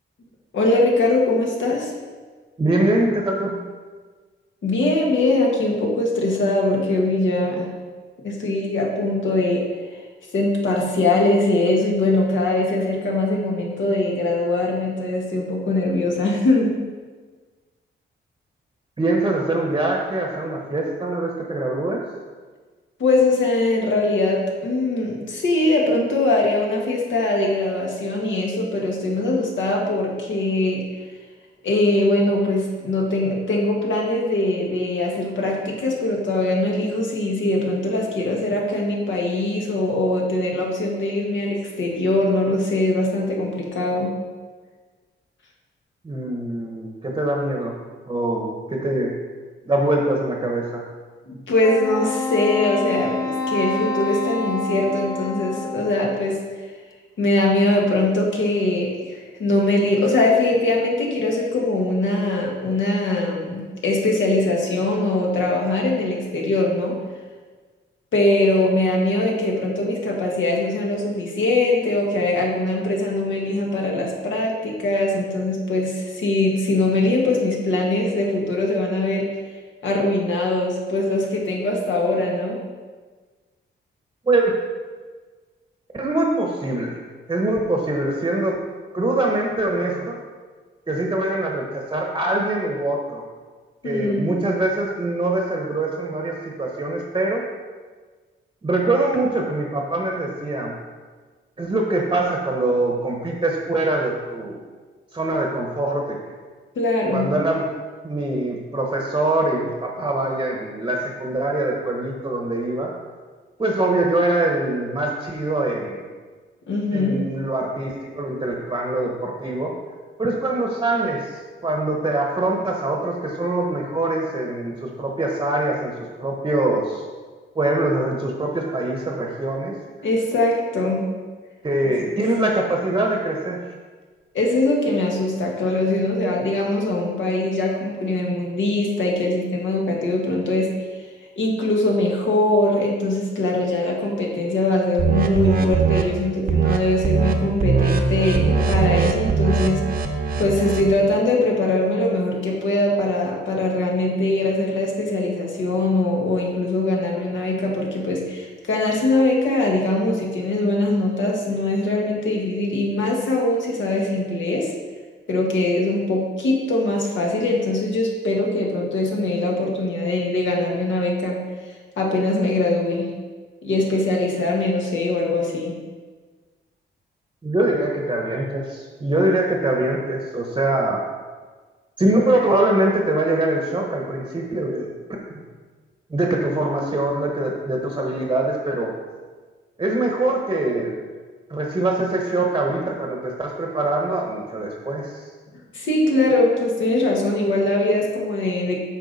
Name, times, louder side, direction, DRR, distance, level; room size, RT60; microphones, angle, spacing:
voice 1, 0.5-1.9 4.6-7.7 8.2-9.6 10.3-16.7 23.0-30.8 31.6-44.1 51.3-56.4 57.2-67.0 68.1-79.3 79.8-82.6 93.8-94.2 106.8-107.3 116.7-117.2 130.0-131.1 131.8-132.1 134.3-140.7 141.4-149.8 150.4-164.7 165.3-171.4 172.0-173.1 173.6-175.8 195.7-198.8, left 2 dB, 75° left, -1 dB, 1.7 m, -22 dB
voice 2, 2.6-3.6 19.0-22.0 46.0-47.7 48.1-49.1 49.7-50.8 84.3-84.6 85.9-87.0 87.3-88.6 88.9-90.2 90.9-93.2 93.8-97.4 98.6-100.7 101.6-104.6 105.1-106.2 107.1-107.7 108.0-112.9 113.6-116.1 116.9-119.7 120.2-121.2 121.6-127.0 127.5-129.8 131.6-133.6 177.4-181.0 182.0-184.9 186.1-188.9 189.8-190.9 191.5-195.1, right 2 dB, 25° right, 0 dB, 0.9 m, -23 dB
Wind instrument woodwind instrument, 51.6-56.2, left 3 dB, 15° left, 0.5 m, -27 dB
sound 1, 145.0-146.0 146.5-146.8 147.0-147.3 147.6-150.9, right 5 dB, 50° right, 0.8 m, -20 dB
9.0 x 5.8 x 4.1 m, 1.4 s
wide cardioid pair, 135°, 20 cm